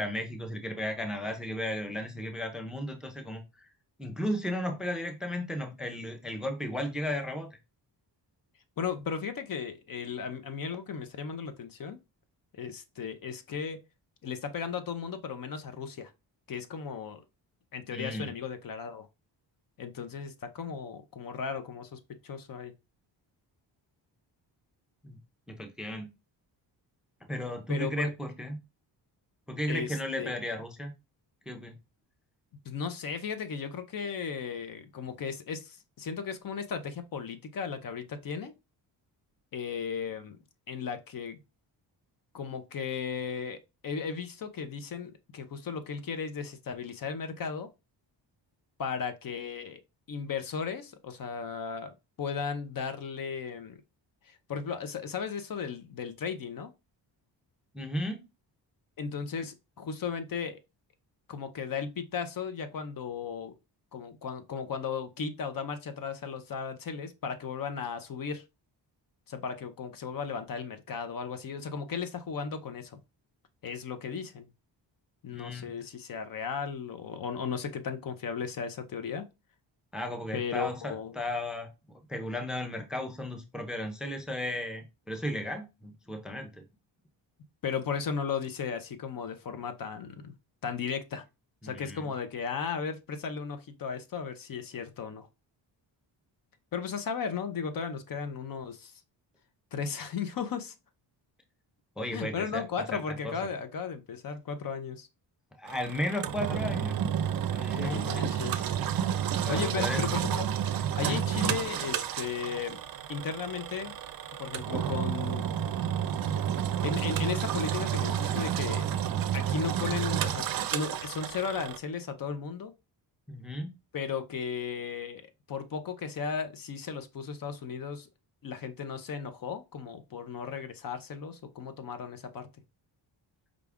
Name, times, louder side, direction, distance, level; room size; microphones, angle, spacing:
voice 1, 0.0-3.7 4.0-7.6 17.9-18.3 25.0-25.2 25.5-26.1 27.3-28.6 29.5-30.9 31.5-31.8 57.7-58.2 75.3-75.7 79.9-86.6 91.6-92.0 102.0-102.6 102.9-103.0 103.2-103.4 105.6-107.0 107.5-108.2 109.4-110.2 111.0-111.3 123.3-123.7, left 1 dB, ahead, 0.5 m, -35 dB
voice 2, 8.8-12.0 12.5-13.8 14.2-16.1 16.5-17.2 17.7-19.1 19.8-22.7 27.7-28.1 29.7-30.4 32.7-38.5 39.5-40.4 40.7-41.4 42.3-47.7 48.8-49.8 50.1-53.8 54.2-56.7 59.0-60.6 61.3-63.5 63.9-68.4 69.3-73.0 73.6-74.5 75.2-79.2 80.3-81.2 87.6-90.3 90.6-91.3 91.6-95.3 96.7-99.0 99.7-100.7 102.1-105.1 107.8-108.7 109.5-110.5 110.9-112.8 113.1-113.9 114.4-115.4 116.8-118.9 119.3-122.7 123.9-128.1 128.4-132.5, left 6 dB, 50° left, 0.6 m, -35 dB
Engine, 105.7-121.8, right 9 dB, 55° right, 0.5 m, -31 dB
5.0 x 2.3 x 3.5 m
wide cardioid pair, 135°, 44 cm